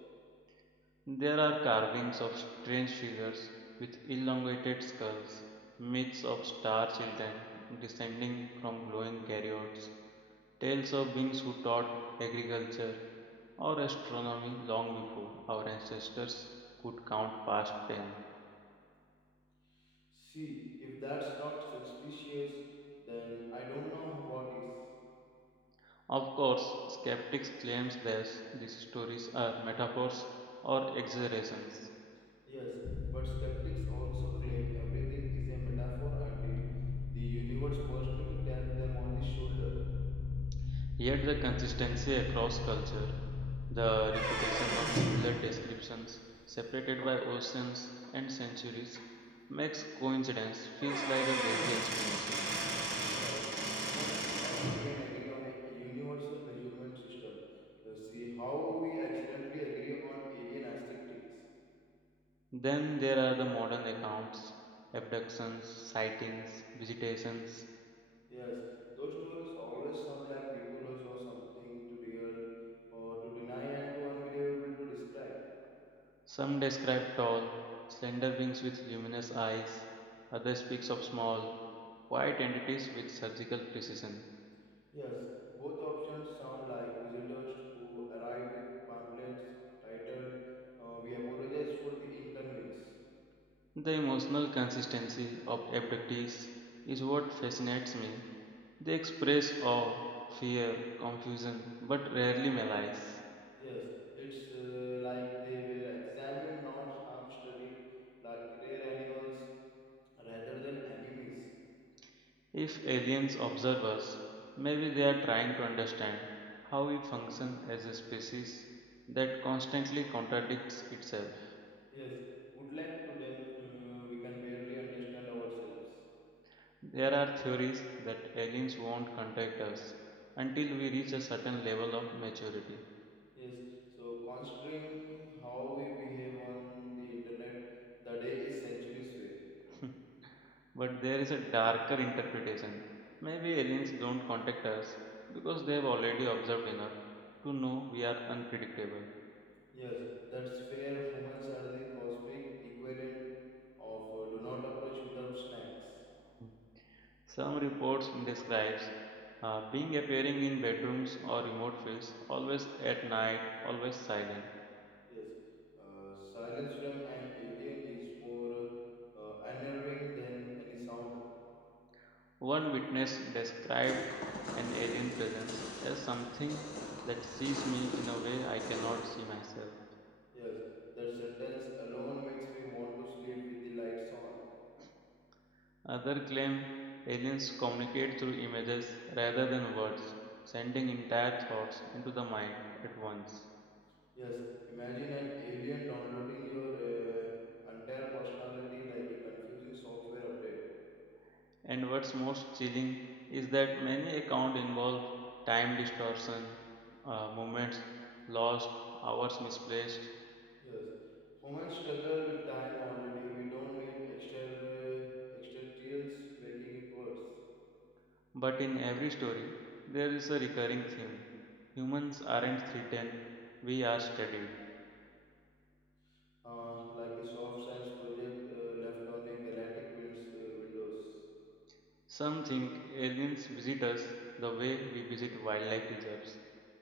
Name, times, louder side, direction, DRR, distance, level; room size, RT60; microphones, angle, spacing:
voice 1, 1.1-3.5 3.8-5.4 5.8-7.4 7.7-9.9 10.6-13.0 13.6-16.5 16.8-18.2 25.8-30.2 30.6-31.9 40.7-43.1 43.7-46.2 46.5-49.0 49.5-52.4 62.5-64.5 64.9-67.6 76.3-77.6 77.9-79.8 80.3-81.6 82.1-84.2 93.8-96.5 96.9-98.2 98.8-100.0 100.3-103.2 112.0-112.1 112.5-114.2 114.6-116.3 116.6-118.6 119.1-121.5 126.5-129.9 130.4-132.8 139.7-139.9 140.2-142.8 143.2-145.0 145.3-147.0 147.4-149.1 156.4-156.5 156.9-158.9 159.4-164.5 172.0-172.1 172.4-174.1 174.5-176.6 177.0-179.7 184.8-184.9 185.8-186.7 187.1-190.1 190.5-192.7 192.9-193.4 201.6-203.0 203.3-205.1 205.5-206.6 207.0-207.8 208.3-208.7 209.0-210.0 218.3-219.5 219.9-221.2 221.8-223.2 223.6-224.5 232.1-234.1 234.4-236.4, right 2 dB, 25° right, 5 dB, 0.3 m, -36 dB
voice 2, 20.2-22.6 23.1-24.6 32.5-32.7 33.1-36.6 37.1-39.7 53.1-53.4 53.9-57.4 57.8-61.2 68.3-68.6 69.0-72.4 72.9-75.3 84.9-85.2 85.6-89.4 89.8-90.3 90.8-92.7 103.6-103.8 104.1-107.7 108.2-109.4 110.2-111.3 121.9-122.1 122.5-125.8 133.3-133.5 134.0-137.5 138.0-139.3 149.7-150.0 150.3-153.2 153.8-155.7 165.1-165.2 165.8-168.6 169.1-171.1 180.3-180.6 181.0-184.4 194.2-194.4 194.7-197.3 197.6-200.5 210.6-210.8 211.4-215.0 215.3-216.1 216.3-217.1 226.4-230.9, equal, 25° left, -5 dB, 1.2 m, -43 dB
sound 1, 32.8-45.8, left 4 dB, 70° left, 0.3 m, -37 dB
sound 2, 44.0-45.2 47.0-47.1 48.0-48.1 48.5-48.6 48.9-49.0 50.4-50.5 50.8-54.8, right 1 dB, 60° right, 1.3 m, -35 dB
sound 3, 173.8-179.1, left 1 dB, 50° left, 0.8 m, -43 dB
7.7 x 7.6 x 2.8 m, 2.4 s
head